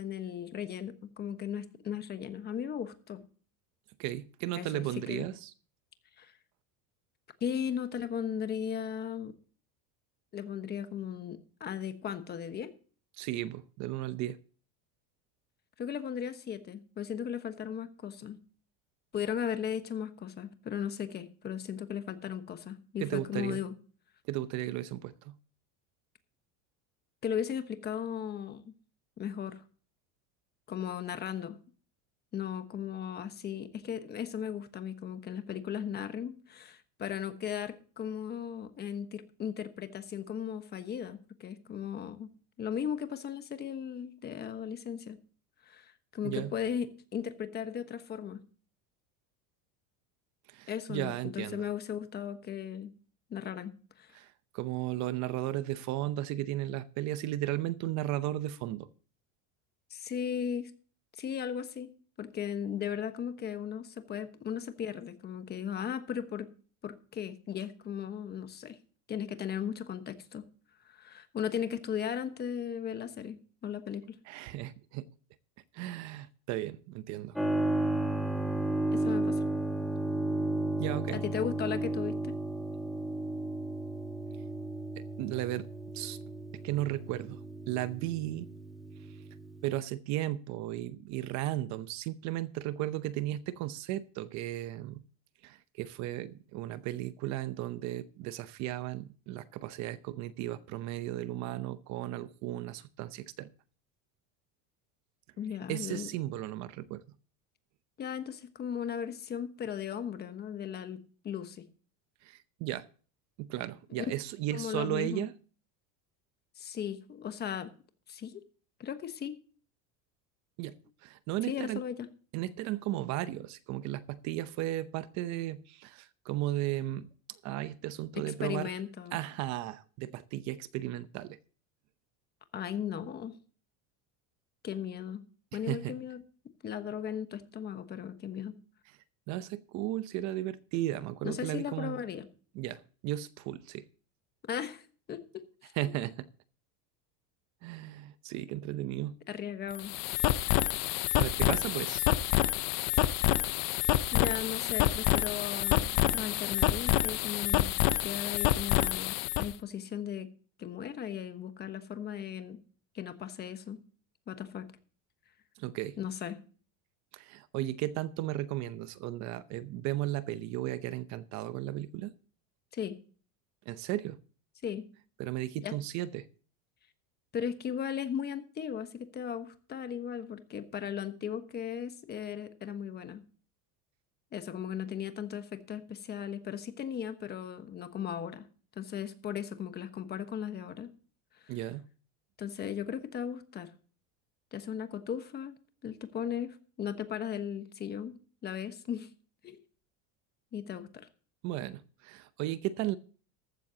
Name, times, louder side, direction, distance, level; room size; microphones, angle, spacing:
voice 1, 0.0-3.3 4.6-5.3 6.2-6.3 7.4-9.3 10.3-12.7 15.8-18.4 19.1-23.7 27.2-28.7 29.2-29.6 30.7-31.6 32.3-42.3 42.6-45.2 45.6-48.4 50.7-52.9 53.3-54.2 59.9-60.7 61.1-61.9 62.2-66.5 66.8-68.8 69.1-70.5 70.8-74.2 78.9-79.4 81.1-82.3 105.4-106.1 108.0-111.6 113.9-114.1 114.5-115.3 116.6-117.7 118.1-118.4 118.8-119.4 121.5-122.1 128.1-129.2 132.5-133.4 134.6-135.2 135.5-136.2 136.6-138.6 141.2-142.3 144.4-145.5 145.8-145.9 149.3-149.9 154.1-157.7 158.0-160.3 160.6-162.6 162.9-163.8 164.3-164.7 166.0-166.4 172.7-173.0 174.6-174.9 175.6-175.7 177.3-183.2 184.3-188.5 188.8-190.9 191.4-191.6 192.4-193.7 194.5-199.1 199.4-199.6 200.5-201.1, left 8 dB, 25° left, 1.2 m, -37 dB
voice 2, 4.0-5.5 13.2-14.4 23.0-23.6 24.3-25.4 46.2-46.5 50.5-51.6 54.2-58.9 74.3-75.1 75.7-77.4 80.8-81.2 85.0-85.7 85.9-86.2 86.6-87.4 87.7-88.5 89.6-95.0 95.4-103.5 105.7-107.0 112.2-112.9 113.4-115.3 120.6-120.8 121.0-121.8 122.3-127.1 127.4-128.7 129.1-131.4 135.7-135.9 139.3-142.0 142.5-143.9 145.8-146.3 147.6-149.2 150.8-152.1 165.6-166.0 167.1-172.1 173.7-174.2 175.2-176.3 191.5-191.8 201.4-203.0, right 14 dB, 45° right, 0.8 m, -35 dB
Keyboard (musical), 77.3-89.8, right 2 dB, ahead, 1.8 m, -33 dB
sound 1, 149.7-159.5, left 15 dB, 65° left, 0.9 m, -28 dB
14.5 x 13.0 x 2.8 m
cardioid pair, 160°, 39 cm